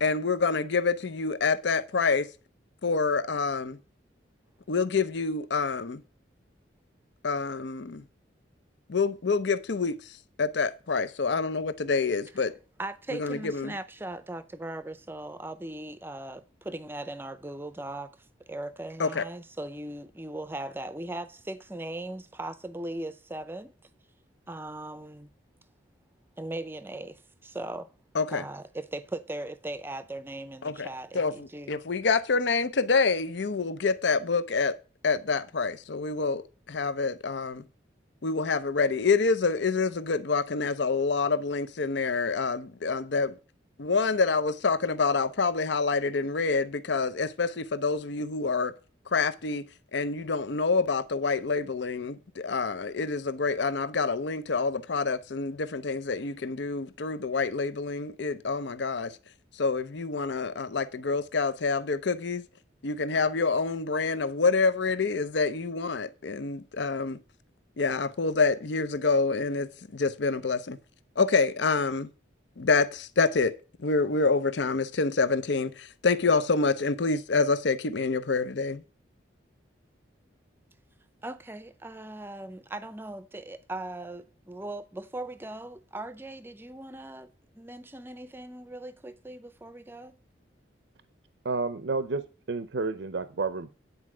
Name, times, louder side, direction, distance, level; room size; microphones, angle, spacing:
voice 1, 0.0-2.3 2.8-3.8 4.7-6.0 7.2-8.0 8.9-10.0 10.4-12.5 13.2-13.7 19.0-19.2 28.1-28.4 30.6-30.9 31.1-34.7 35.0-36.4 36.7-37.6 38.2-43.3 43.8-48.7 49.1-49.7 49.9-59.2 59.6-62.4 62.8-67.2 67.8-70.8 71.2-72.1 72.6-73.5 73.8-78.8, left 4 dB, 70° left, 0.6 m, -27 dB
voice 2, 12.8-23.7 24.5-25.3 26.4-27.9 28.3-31.8 81.2-90.2, right 1 dB, 10° right, 0.5 m, -39 dB
voice 3, 91.4-93.7, right 3 dB, 65° right, 0.6 m, -30 dB
9.7 x 4.5 x 6.0 m
head